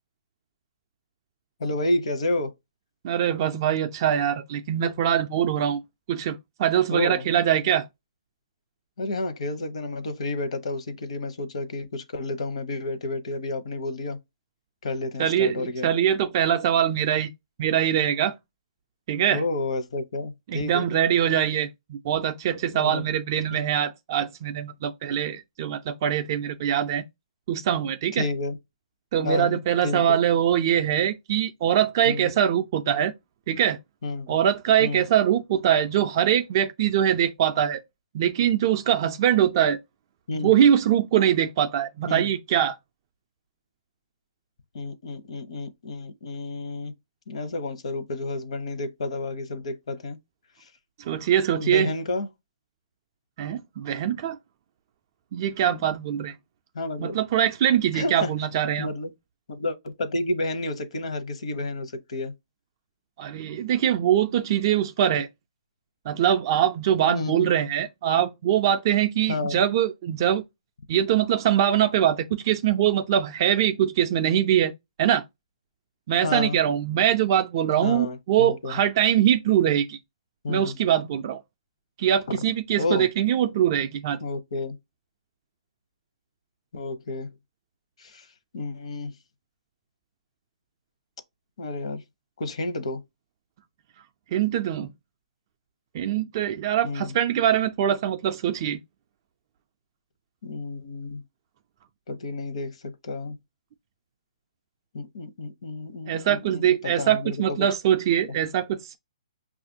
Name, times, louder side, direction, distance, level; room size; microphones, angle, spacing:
voice 1, 1.6-2.5 6.9-7.2 9.0-14.2 14.8-15.9 19.3-20.9 22.7-23.0 23.5-23.6 28.1-28.6 29.2-30.2 32.0-32.3 34.0-34.3 34.8-35.0 40.3-40.5 42.1-42.3 44.7-46.9 47.3-50.2 50.6-50.7 51.6-52.3 56.7-57.2 57.9-58.3 58.8-59.1 59.5-62.3 67.0-67.5 69.3-69.6 76.2-76.6 77.8-78.8 80.4-80.8 82.8-83.1 84.2-84.8 86.7-87.3 88.0-88.3 88.5-89.1 91.6-92.0 92.4-93.0 96.8-97.1 100.4-101.2 102.1-103.4 104.9-107.7, left 2 dB, 65° left, 0.8 m, -30 dB
voice 2, 3.0-5.8 6.1-7.9 15.2-17.3 17.6-18.3 19.1-19.4 20.5-27.0 27.5-28.3 29.1-33.1 33.5-33.8 34.3-37.8 38.1-39.8 40.3-42.8 51.0-51.9 53.4-54.4 55.3-56.4 57.0-58.9 63.2-65.3 66.1-70.4 70.9-74.7 75.0-75.2 76.1-80.0 80.5-81.4 82.0-84.2 94.3-94.9 95.9-98.8 106.1-109.0, right 10 dB, 35° right, 0.3 m, -23 dB
5.6 x 2.4 x 2.7 m
hypercardioid pair, 160°, 3 cm